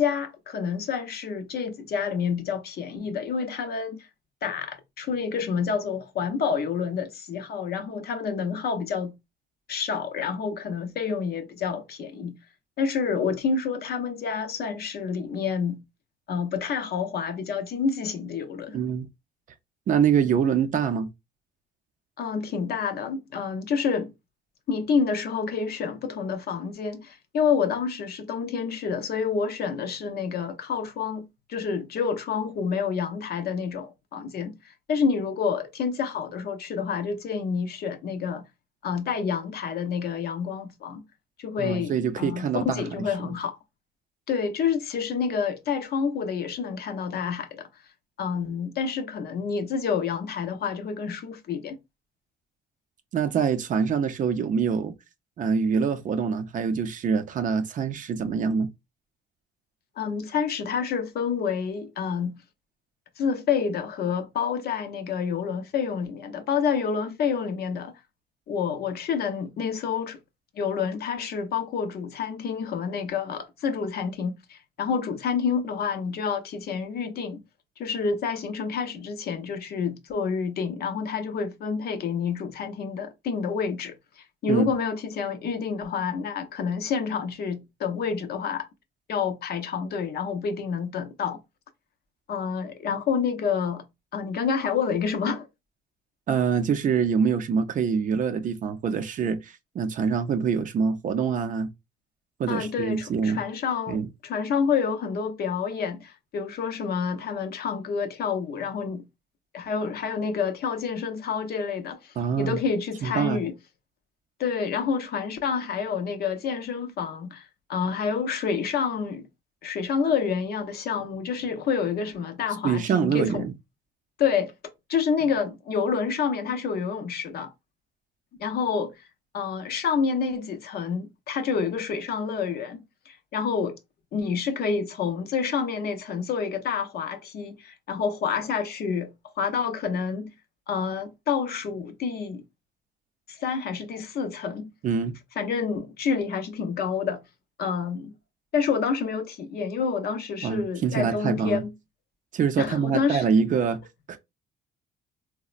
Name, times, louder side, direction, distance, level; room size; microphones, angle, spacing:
voice 1, 0.0-4.1 4.4-9.1 9.7-12.4 12.8-15.8 16.3-18.8 22.2-24.1 24.7-38.4 38.8-41.0 41.4-43.6 44.3-47.7 48.2-51.8 60.0-62.4 63.2-67.9 68.5-70.2 70.6-77.4 77.8-88.7 89.1-91.4 92.3-93.8 94.1-95.5 102.5-109.0 109.5-113.5 114.4-119.3 119.6-123.5 124.2-124.5 124.9-127.5 128.4-129.0 129.3-133.8 134.1-140.3 140.7-142.4 143.3-144.7 145.4-147.2 147.6-148.1 148.5-151.7 152.6-153.2, left 6 dB, 55° left, 0.6 m, -28 dB
voice 2, 18.7-19.1 19.9-21.1 41.6-43.0 53.1-54.9 55.4-58.7 84.5-84.7 96.3-101.7 102.4-103.4 103.9-104.1 112.2-112.6 113.0-113.4 122.6-123.5 144.8-145.2 150.4-151.6 152.3-153.8 154.1-154.2, right 6 dB, 45° right, 0.4 m, -25 dB
3.9 x 2.1 x 2.4 m
cardioid pair, 135°, 19 cm